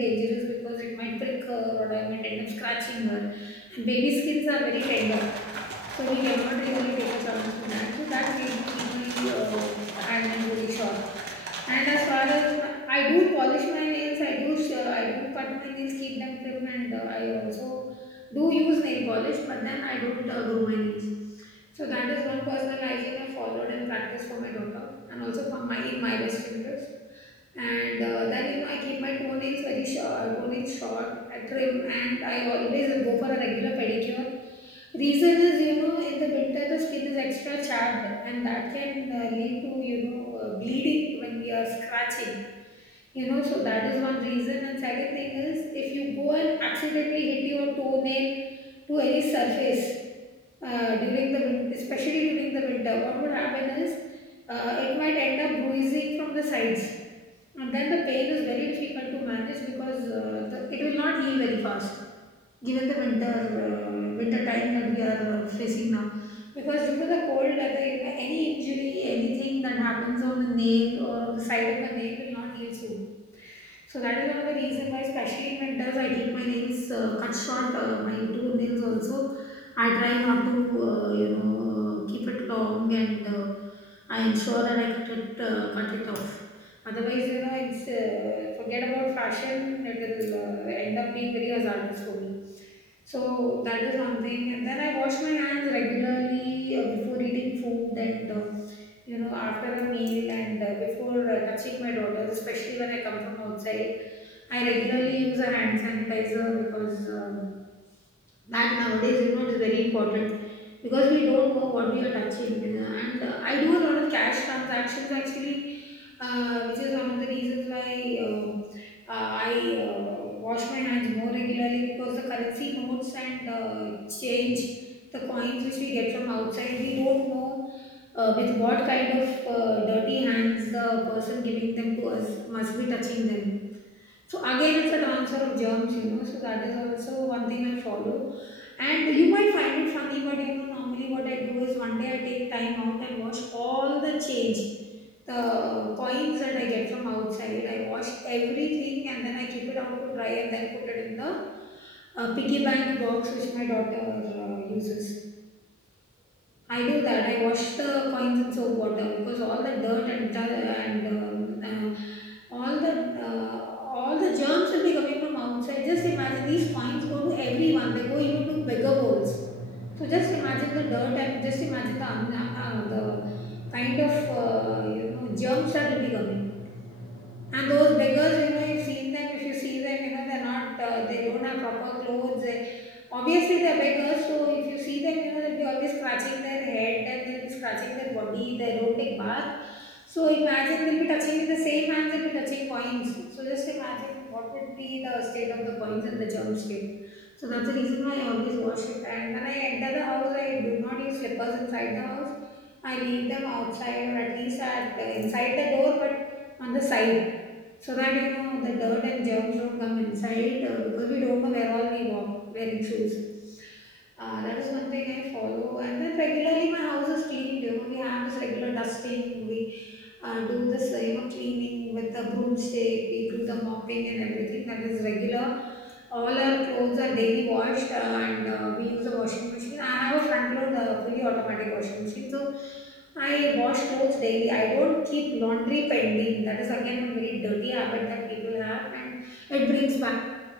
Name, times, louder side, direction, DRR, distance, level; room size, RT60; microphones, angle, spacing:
voice 1, 0.0-5.3 5.9-17.8 18.3-21.1 21.4-26.8 27.1-27.3 27.5-34.3 34.5-42.3 43.1-48.3 48.9-49.9 50.6-53.9 54.5-56.9 57.5-61.9 62.6-73.0 73.4-83.5 84.1-92.7 93.1-98.8 99.1-107.6 108.5-124.7 125.1-133.5 134.3-144.6 145.3-151.4 151.7-155.1 156.7-169.4 170.0-176.4 177.5-196.8 197.1-202.3 202.8-206.2 206.6-207.2 207.8-213.2 213.5-213.9 214.2-240.1, left 1 dB, 10° left, -3 dB, 0.6 m, -28 dB
sound 1, 4.7-12.6, right 2 dB, 50° right, 0.5 m, -36 dB
Drum, 166.0-178.9, equal, 70° left, 0.7 m, -39 dB
6.0 x 2.6 x 3.0 m, 1.3 s
head